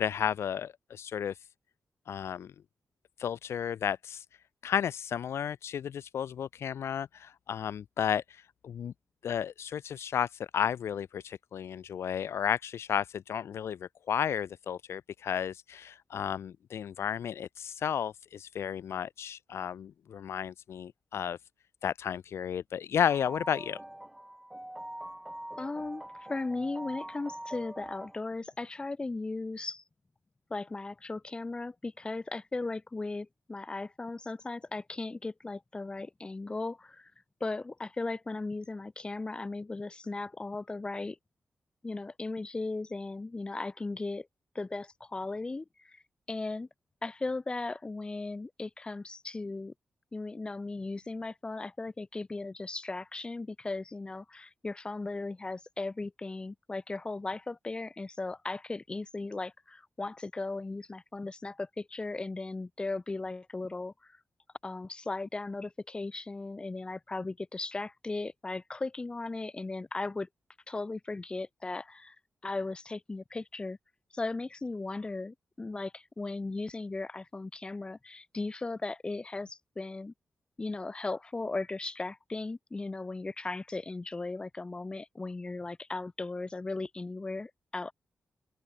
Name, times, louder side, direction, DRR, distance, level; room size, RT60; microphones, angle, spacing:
voice 1, 0.0-1.3 2.1-2.5 3.2-4.2 4.6-8.9 9.2-21.4 21.8-23.8, left 8 dB, 80° left, 0.7 m, -33 dB
sound 1, 23.1-28.2, right 1 dB, 5° right, 3.5 m, -44 dB
voice 2, 25.6-29.8 30.5-37.1 37.4-41.2 41.8-44.3 44.5-46.0 46.3-46.7 47.0-49.7 50.1-64.2 64.6-70.3 70.7-72.2 72.4-73.8 74.1-80.1 80.6-87.9, left 3 dB, 20° left, 5.7 m, -37 dB
open air
wide cardioid pair, 160°, 4 cm